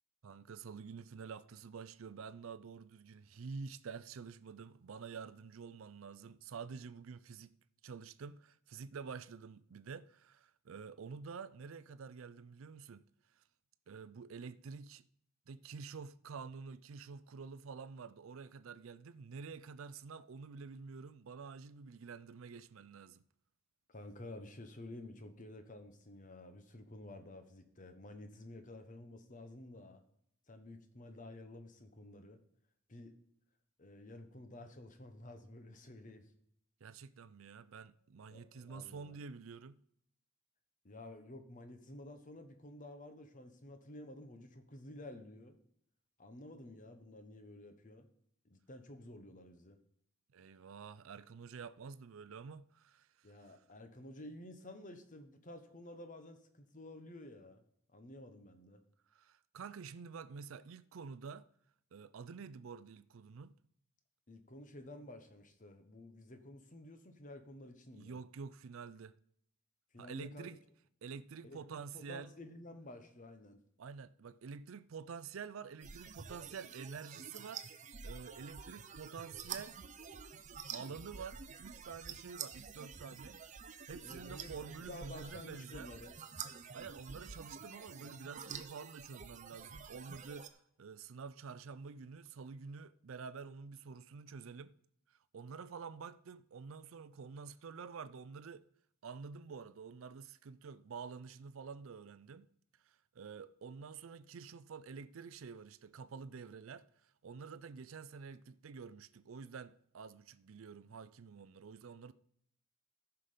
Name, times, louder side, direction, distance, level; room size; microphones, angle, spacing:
voice 1, 0.2-7.5 7.8-13.1 13.4-13.5 13.9-15.0 15.5-23.2 36.8-39.8 50.3-53.3 59.1-61.5 61.9-63.5 67.9-69.2 70.0-70.6 71.0-72.3 73.8-77.7 78.0-79.8 80.7-83.4 83.9-85.9 86.7-94.7 95.1-98.7 99.0-102.5 102.8-112.1, right 5 dB, 75° right, 0.5 m, -48 dB
voice 2, 23.9-30.0 30.5-32.4 32.9-33.2 33.8-36.3 38.3-39.2 40.8-45.6 46.2-48.1 48.4-49.8 53.2-57.6 57.9-58.8 64.3-68.2 69.9-70.6 71.4-73.6 84.0-86.1, left 1 dB, 40° left, 1.1 m, -52 dB
sound 1, 75.8-90.5, right 6 dB, 35° right, 0.6 m, -49 dB
14.0 x 5.8 x 5.1 m
head